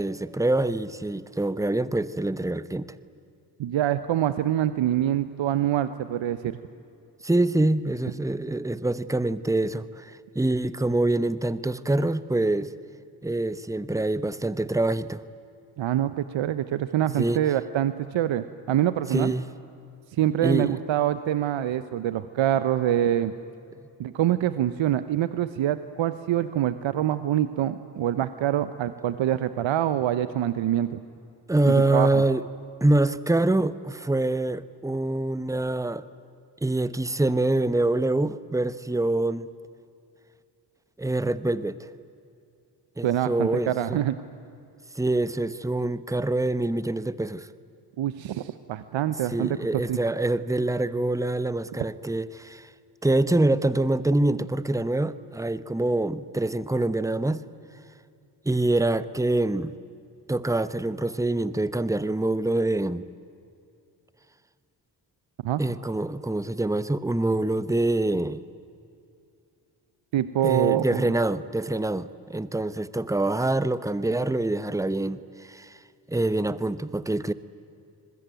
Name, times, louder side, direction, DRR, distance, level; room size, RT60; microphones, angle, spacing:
voice 1, 0.0-2.9 7.2-12.7 13.2-15.2 17.2-17.4 19.1-19.4 20.4-20.8 31.5-32.4 32.8-36.0 36.6-39.5 41.0-41.8 43.0-44.0 44.9-47.5 49.3-52.7 53.0-57.4 58.4-59.7 60.3-63.0 65.6-68.4 70.4-75.8 76.1-77.3, right 2 dB, 5° right, 14 dB, 1.1 m, -25 dB
voice 2, 3.6-6.6 15.8-19.3 20.2-23.3 24.0-31.0 31.7-32.2 43.0-44.2 48.0-50.0 65.4-65.6 70.1-71.0, right 11 dB, 65° right, 13 dB, 1.0 m, -25 dB
29.5 x 21.0 x 9.2 m, 2.5 s
hypercardioid pair, 45°, 50 cm